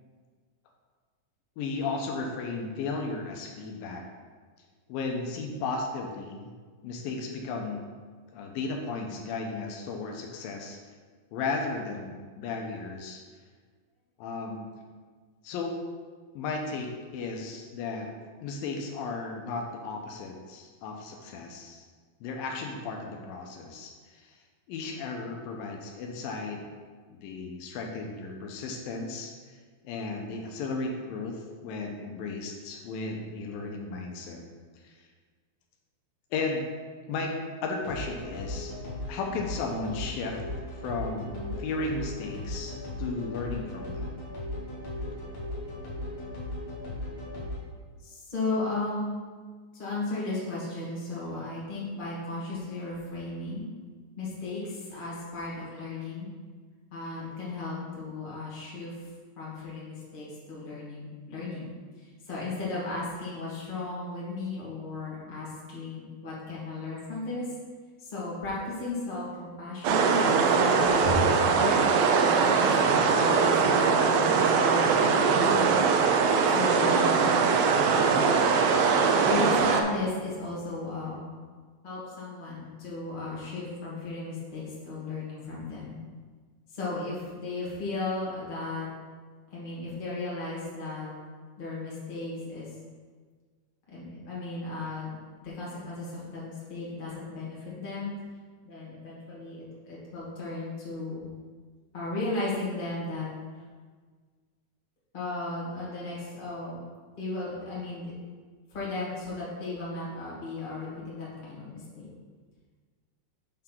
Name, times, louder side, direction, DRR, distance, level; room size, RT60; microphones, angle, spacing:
voice 1, 1.6-4.0 4.9-6.5 6.8-7.9 8.3-10.8 11.3-13.2 14.2-14.7 15.4-15.7 16.3-18.1 18.4-21.8 22.2-24.4 24.7-26.6 27.1-29.6 29.8-34.4 34.8-35.0 36.3-36.6 37.1-38.7 39.1-40.4 40.7-44.2, left 3 dB, 80° left, 2 dB, 2.5 m, -35 dB
sound 1, 37.8-47.6, left 1 dB, 50° left, 3.2 m, -37 dB
voice 2, 48.0-49.1 49.7-53.7 54.2-56.3 56.9-58.9 59.4-61.7 62.0-67.5 68.0-71.8 72.2-75.7 76.4-77.2 79.2-81.2 81.8-86.0 86.7-88.9 89.5-91.1 91.6-92.7 93.9-95.1 95.4-98.1 98.6-101.3 101.9-103.3 105.1-106.8 107.2-108.1 108.7-112.1, left 2 dB, 25° left, -7 dB, 1.2 m, -35 dB
sound 2, 69.8-79.8, right 5 dB, 90° right, 2.5 m, -22 dB
6.7 x 3.7 x 5.9 m, 1.5 s
omnidirectional pair, 4.2 m